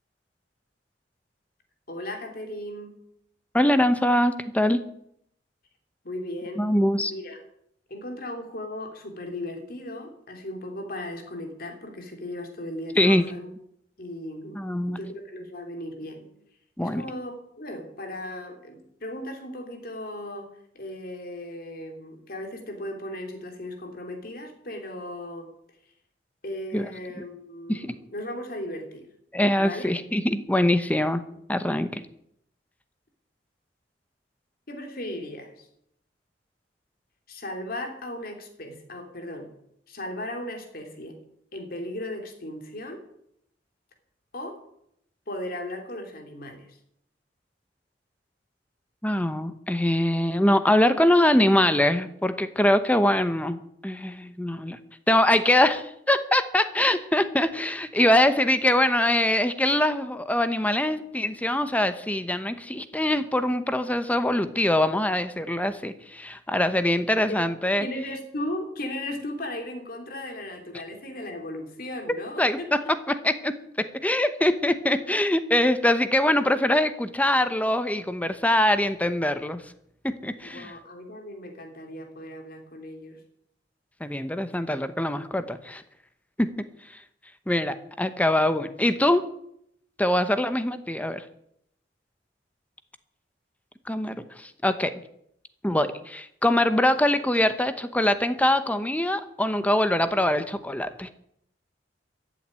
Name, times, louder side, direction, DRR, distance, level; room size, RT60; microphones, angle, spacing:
voice 1, 1.9-2.9 6.0-6.6 7.0-7.4 7.9-13.5 14.0-14.6 14.9-16.3 16.8-20.5 20.7-25.5 26.4-29.1 29.6-29.9 34.7-35.7 37.3-39.5 39.9-41.2 41.5-43.0 44.3-44.6 45.3-46.8 67.3-67.4 67.8-72.4 72.8-72.9 80.4-83.2 84.7-84.8, left 1 dB, 55° left, 4 dB, 3.1 m, -36 dB
voice 2, 3.5-4.8 6.6-7.1 12.9-13.2 14.5-15.0 16.8-17.0 26.7-26.9 27.7-27.9 29.3-31.2 31.5-32.0 49.0-54.8 55.1-67.8 72.4-72.8 73.1-79.6 80.0-80.7 84.0-85.8 86.4-86.5 87.5-89.3 90.0-91.2 93.9-95.0 95.6-101.1, left 1 dB, 10° left, 11 dB, 0.9 m, -23 dB
14.5 x 7.4 x 9.7 m, 0.73 s
head